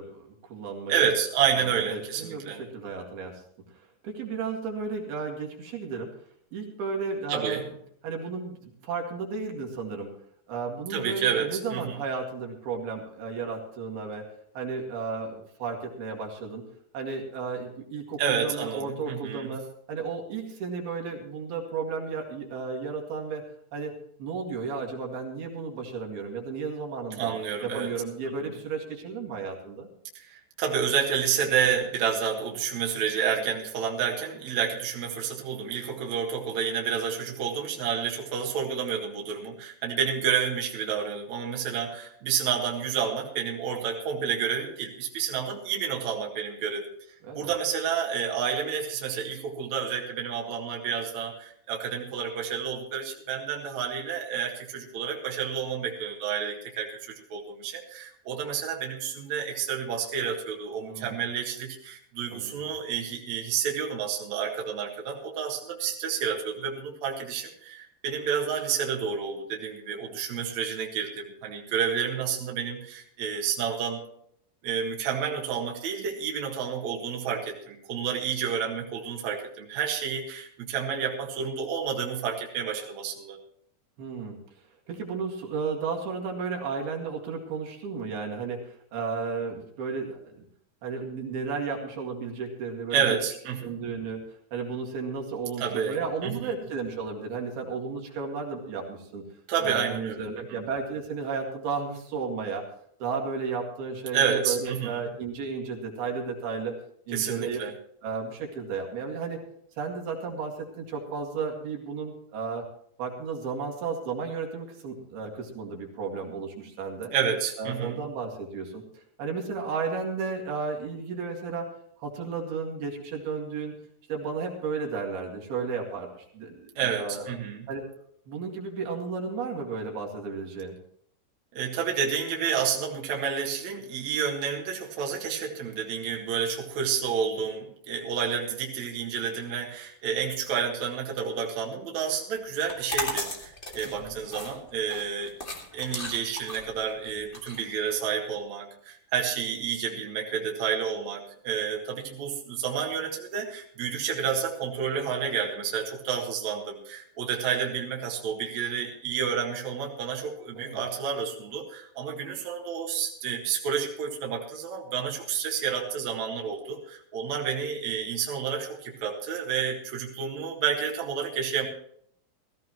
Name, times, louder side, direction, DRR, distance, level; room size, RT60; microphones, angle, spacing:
voice 1, 0.0-1.1 1.6-3.4 3.7-6.1 6.5-7.6 8.0-10.1 10.5-14.2 14.6-16.6 16.9-23.4 23.7-23.9 24.2-27.3 27.6-29.9 47.2-47.5 60.9-61.3 62.3-62.6 84.0-84.4 84.9-90.4 90.8-93.2 93.6-94.2 94.5-99.2 99.6-102.6 103.0-106.7 107.1-107.6 108.0-109.4 109.8-112.6 113.0-117.1 117.6-121.7 122.0-123.7 124.1-127.2 127.7-127.8 128.3-130.8 143.9-144.2 160.5-160.8, right 5 dB, 70° right, 1 dB, 3.9 m, -33 dB
voice 2, 0.9-2.6 7.3-7.6 10.9-12.0 18.2-19.5 27.2-27.9 28.4-28.5 30.1-46.9 47.3-74.0 74.6-83.4 92.9-93.9 95.6-96.5 99.5-100.6 104.1-105.0 107.1-107.7 117.1-118.0 126.8-127.7 131.5-145.3 145.7-171.7, right 7 dB, 55° right, -1 dB, 2.5 m, -30 dB
sound 1, 142.6-148.3, left 1 dB, 25° left, 1.2 m, -35 dB
16.5 x 15.5 x 3.0 m, 0.67 s
omnidirectional pair, 4.6 m